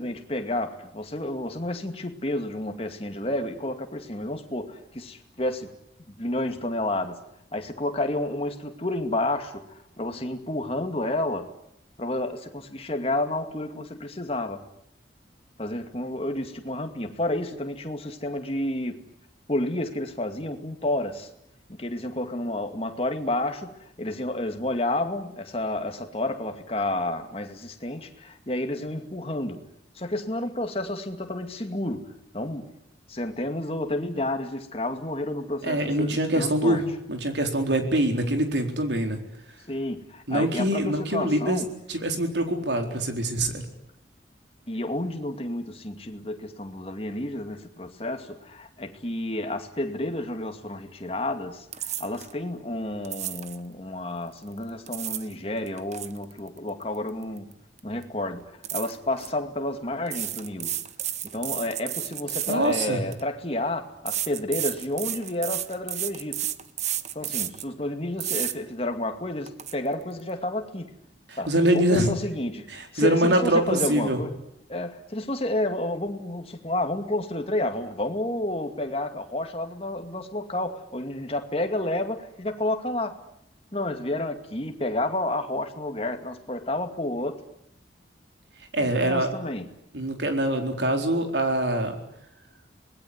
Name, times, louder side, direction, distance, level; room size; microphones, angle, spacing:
voice 1, 0.0-5.7 6.1-7.2 7.5-11.5 12.0-14.6 15.6-19.0 19.5-21.3 21.7-29.7 30.0-32.7 33.1-36.8 39.7-41.7 44.7-57.5 57.8-60.8 61.2-66.5 67.1-70.9 71.4-74.3 74.7-83.2 83.7-87.4 88.8-89.8, left 1 dB, 35° left, 2.3 m, -30 dB
voice 2, 35.6-36.8 37.1-39.2 40.3-41.6 41.9-43.6 62.5-63.0 71.3-72.1 72.7-74.2 88.7-89.3 89.9-91.9, right 1 dB, 80° right, 4.1 m, -24 dB
sound 1, 51.7-52.3 53.0-53.6 54.6-55.3 55.7-57.5 57.8-58.0 58.6-59.3 60.1-63.2 64.1-67.7 68.2-68.5 69.0-69.1 69.5-69.7, right 11 dB, 40° right, 1.0 m, -32 dB
25.5 x 20.5 x 9.8 m
head